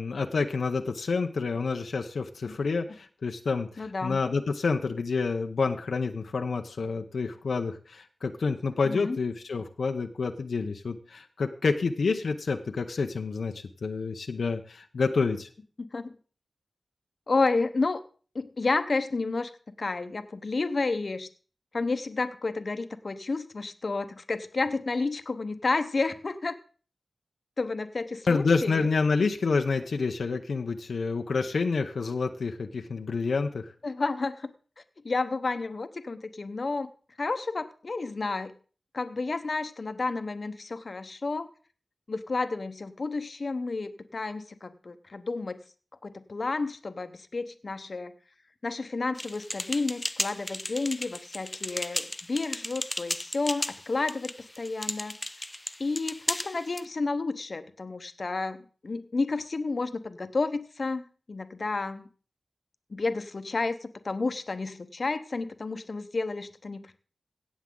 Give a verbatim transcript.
атаки на дата-центры, у нас же щас всё в цифре, то есть там Ну да. на дата-центр, где банк хранит информацию о твоих вкладах, как кто-нибудь нападет, Мгм. и всё, вклады куда-то делись. Вот как какие-то есть рецепты, как с этим, значит, э, себя готовить? Ой, ну, м, я, конечно, немножко такая, я пугливая, и ш во мне всегда какое-то горит такое чувство, что, так сказать, спрятать наличку в унитазе, чтобы на всякий Даже, наверно, не случай. о наличке должна идти речь, а о каких-нибудь, э, украшениях золотых, каких-нибудь бриллиантах. Я бываю не ротиком таким, но хорошего я не знаю. Как бы я знаю, что на данный момент всё хорошо. Мы вкладываемся в будущее, мы пытаемся как бы продумать какой-то план, чтобы обеспечить наше нашу финансовую стабильность, вкладывать деньги во всякие биржу, то и сё, откладывать постоянно. И просто надеемся на лучшее, потому что не не ко всему можно подготовиться. Иногда беды случаются, потому что они случаются, а не потому, что мы сделали что-то непр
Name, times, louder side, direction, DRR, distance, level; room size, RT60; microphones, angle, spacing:
voice 1, 0.0-15.5 28.3-33.7, left 4 dB, 90° left, 5 dB, 0.7 m, -28 dB
voice 2, 3.8-4.2 8.8-9.2 15.9-16.1 17.3-18.0 18.3-19.5 19.8-21.3 21.7-26.6 27.6-28.9 33.8-34.5 35.0-36.9 37.2-38.5 38.9-41.5 42.1-45.6 46.0-48.1 48.6-55.2 55.8-61.0 61.3-62.1 62.9-63.8 64.0-66.9, left 3 dB, 55° left, 9 dB, 0.9 m, -31 dB
sound 1, 49.2-56.9, left 1 dB, 15° left, 0.4 m, -35 dB
17.0 x 7.3 x 3.8 m, 0.39 s
wide cardioid pair, 80°, 0 cm